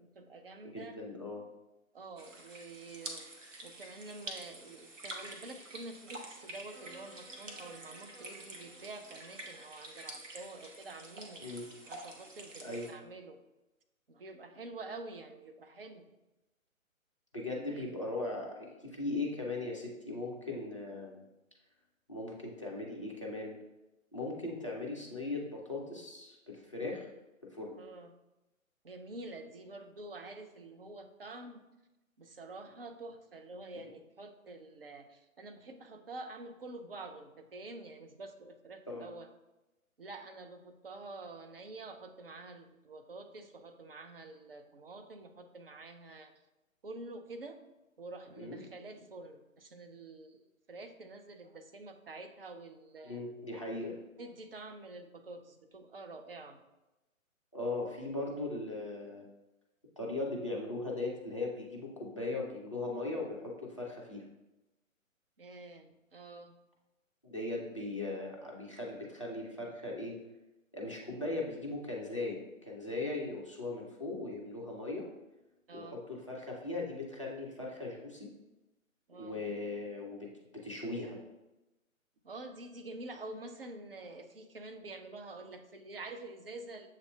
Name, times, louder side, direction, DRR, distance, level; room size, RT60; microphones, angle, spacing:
voice 1, 0.0-1.0 1.9-3.3 3.6-11.5 11.9-13.4 14.1-16.1 17.6-18.0 24.6-24.8 27.8-28.1 28.8-31.6 32.2-39.3 40.0-46.3 46.8-47.6 48.0-50.4 50.7-53.2 54.2-56.6 65.4-66.5 75.7-76.0 79.1-79.5 82.2-86.9, right 2 dB, 45° right, 6 dB, 0.4 m, -48 dB
voice 2, 0.6-1.4 11.4-11.6 12.6-12.9 17.3-21.2 22.1-23.6 24.1-27.1 27.5-27.8 33.7-33.9 38.9-39.1 48.4-48.6 53.0-54.0 57.5-59.2 60.0-64.3 67.2-70.2 70.7-75.1 75.7-78.3 79.2-80.3 80.6-81.2, left 2 dB, 25° left, -4 dB, 0.4 m, -38 dB
sound 1, 2.2-12.9, right 2 dB, 65° right, 0.9 m, -48 dB
7.2 x 2.7 x 2.2 m, 1.0 s
figure-of-eight pair, 135°, 41 cm